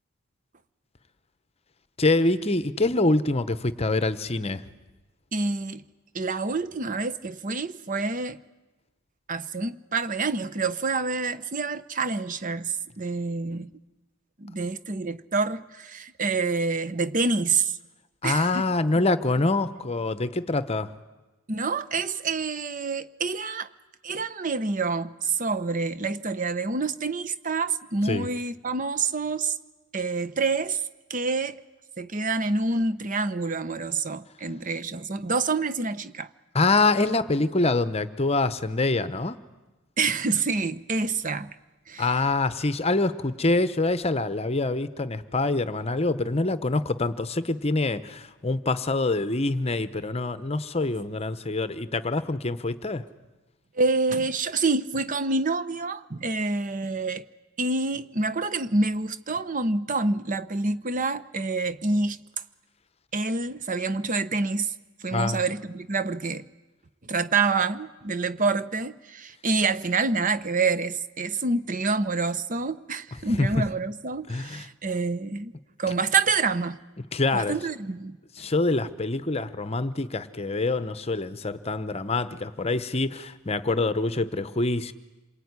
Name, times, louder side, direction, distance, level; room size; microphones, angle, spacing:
voice 1, 2.0-4.6 18.2-20.9 28.0-28.3 36.5-39.4 42.0-53.0 65.1-65.4 73.4-73.6 74.3-74.7 77.1-77.6 78.4-84.9, left 2 dB, 30° left, 0.9 m, -25 dB
voice 2, 5.3-5.8 6.1-8.4 9.3-13.7 14.4-17.8 18.2-18.6 18.9-19.0 21.5-23.7 24.0-29.5 29.9-30.8 31.1-31.6 32.0-36.3 40.0-41.5 41.9-42.1 53.8-57.2 57.6-62.2 63.1-64.7 65.0-66.5 67.0-75.5 75.8-76.8 77.3-78.5, right 3 dB, 40° right, 0.9 m, -27 dB
27.5 x 22.5 x 9.6 m
head